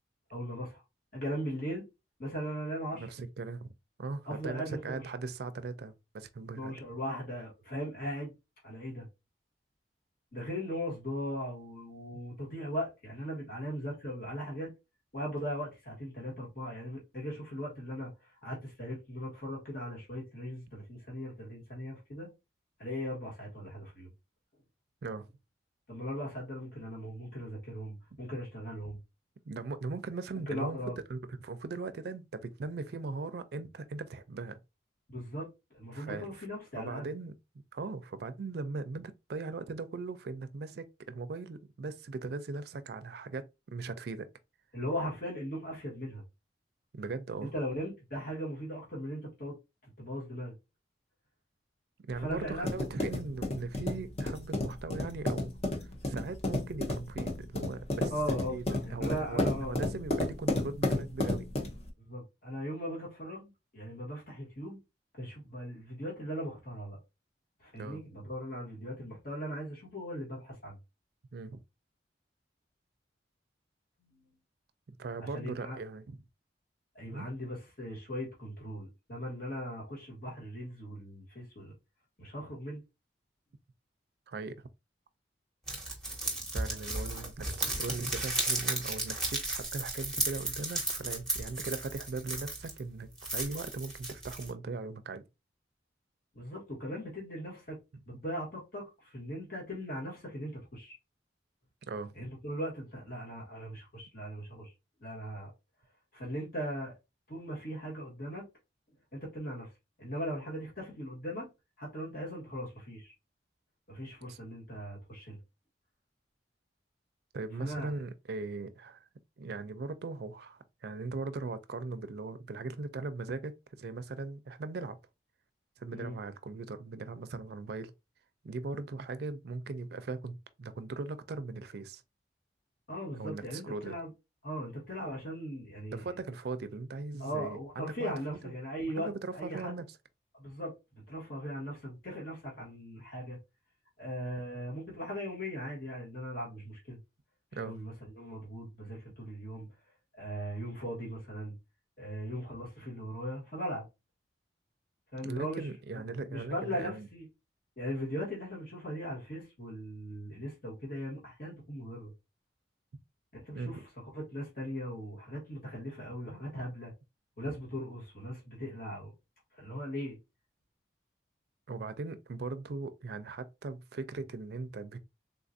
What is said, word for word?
اول ما بصحى اجي انام بالليل، مثلا انا انام عشرة، نفس الكلام. اه افضل هتلاقي قاعد نفسك قاعد لحد للصبح الساعة تلاتة ماسك الموبايل. اتناشر واحدة، فاهم؟ قاعد على ايه ده؟ ده غير ان هو صداع و- وتضييع وقت. يعني انا بيبقى عليا مذاكره وبيبقى عليا حاجات، وقاعد بضيع وقتي ساعتين ثلاثه اربعه. يعني اجي اشوف الوقت اللي انا قعدت استهلكت ان انا اتفرج كده على شويه ريلز تلاتين ثانيه و30 ثانيه في كده، الاقي اربع ساعات ولا حاجه في اليوم. اه طب ما الاربع ساعات ده أنا ممكن انامهم، ممكن اذاكرهم، ممكن اشتغلهم، ده م- ده ممكن مثلا ممكن اللي هو المفروض اقرا. المفروض الوقت ده انت بتنمي فيه مهارة انت انت بتحبها. بالظبط، المفروض ف... بطور في نفسي على الاقل. فبعدين اه فبعدين لما لما انت تضيع الوقت ده كله في انك ماسك الموبايل بس بتغذي نفسك على حاجات مش هتفيدك. اللي هو حرفيا النوم افيد منها. بجد انت اه. لو نمت ده حاجه مفيده اكتر من ان انت بتقعد تبوظ دماغك. يعني فانا برضو خلينا فعلا متفقين ان ان في حبة محتوى يعني او ساعات ممكن يبقى مفيد اللي هو اه بس اه ال- يعني هو انا هو انا هو اه لازم يبقى ليه كنترول بشكل كبير قوي. بالظبط. انا يوم ما باجي اتفرج يعني ما بفتح يوتيوب، بشوف بقى الفيديوهات اللي انا بختارها بقى، اه. فاهمني؟ بدور انا على الفيديوهات، المحتوى اللي انا عايز اشوفه هو اللي ببحث عنه، مم. عشان فبرضه لا يبقى يعني. يبقى مم. عندي بس شويه كنترول. انما ان انا اخش في بحر الريلز والفيس وال- مش هخرج منه. حقيقة. فعلا اللي هو انك تكنترول كده في اليوم او انك تسيب حتى الحاجات دي كده قدامك، فلا يعني انت كده فاتح باب لنفسك انك في اي وقت ممكن تفتحهم وتضيع يومك عادي. بالظبط. وكمان بتدي لنفسك، بتضيع طاقتك في ان انت تمنع نفسك ان انت تخش. اه. يعني انت طول الوقت انت لا انا انا مش هخش، لا انا مش هخش، لا انا. فان انت طول ما في حاجه قدامك انت بتمنع نفسك. انما لو الحاجه دي اختفت من قدامك حتى لو انت عايزها، انت خلاص مفيش مفيش فرصه ان انت تخش لها. طيب فانا مثلا إيه؟ يعني برضه هو يعني انت برضه لو هتقارنه باللي هو بالحاجات اللي بتعملها بمزاجك زي مثلا احنا بنلعب، ساعات بنلعب مم. على الكمبيوتر، بنلعب مثلا على الموبايل. دي برضه حاجة ممكن يبقى فيها كنت ده كنترول أكتر من الفيس اه أو بالظبط. إنك يعني انت تسكرول. بتلعب اه انت بتلعب عشان ده في يعني وقتك الفاضي اللي أنت عايز اه آه، عندك وترفيه وقت عن نفسك. فاضي يعني اي وحاجة وقت بترفع اي فيها عن حد نفسك. بالظبط بترفه فيها عن نفسك، بتكافئ نفسك عن حاجه. آه ممكن تبقى حاجه يوميه عادي، يعني ان انا العب مش مشكله. اه. شغل مثلا، يوم مضغوط بذاكر طول اليوم، آه يوم فاضي مثلا، آه يوم خلصت فيه اللي ورايا فبلعب. فاهم؟ اللي هو لكن مش يعني لا مش يعني بملى يعني نفسي. يعني الفيديوهات اللي احنا بنشوفها دي على الفيس والانستا وكده هي احيانا تكون مضره. يعني انت مم. بتشوف ثقافات ناس تانية وحاجات متخلفة قوي وحاجات هبلة، وناس بترقص وناس بتقلع و... فاللي هو ليه؟ وبعدين برضو يعني حتى فكرة إن أنت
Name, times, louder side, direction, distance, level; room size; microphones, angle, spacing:
voice 1, 0.3-0.8 1.1-1.8 2.2-3.1 4.2-5.1 6.6-8.3 8.6-9.1 10.3-14.7 15.1-18.1 18.4-22.3 22.8-24.1 25.9-29.0 30.5-30.9 35.1-35.5 35.7-37.1 44.7-46.2 47.5-49.6 50.0-50.5 52.2-53.0 58.1-59.7 62.1-64.8 65.2-67.0 67.6-70.8 74.1-74.2 75.2-75.8 76.9-81.7 82.2-82.8 96.3-97.8 98.1-101.0 102.1-104.7 105.0-105.5 106.1-106.9 107.3-108.4 109.1-109.7 110.0-111.5 111.8-113.1 113.9-115.4 117.6-117.9 125.9-126.2 132.9-134.1 134.4-136.1 137.2-139.8 140.3-140.7 141.1-143.4 144.0-147.0 147.6-149.7 150.2-151.5 152.0-153.8 155.1-157.3 157.8-162.1 163.3-163.8 164.1-166.9 167.4-169.1 169.6-170.2, equal, 55° left, 1.4 m, -39 dB
voice 2, 2.9-3.7 4.0-6.7 25.0-25.3 29.5-30.8 31.1-34.6 35.9-36.3 36.8-37.3 37.7-44.3 46.9-47.5 52.0-55.5 56.0-58.1 58.5-58.6 58.9-61.5 67.8-68.0 71.3-71.6 74.9-76.2 77.1-77.3 84.3-84.6 86.5-95.2 101.9-102.1 114.3-114.4 117.3-119.1 119.4-125.0 125.8-127.9 128.4-132.0 133.1-133.9 135.9-138.5 138.9-139.9 147.5-147.8 155.2-157.1 163.5-163.7 171.7-175.0, right 3 dB, 60° right, 0.4 m, -39 dB
sound 1, 52.1-61.9, left 2 dB, 35° left, 0.7 m, -33 dB
sound 2, 85.7-92.8 93.2-94.5, right 2 dB, 5° left, 1.1 m, -34 dB
3.7 x 2.5 x 2.6 m
head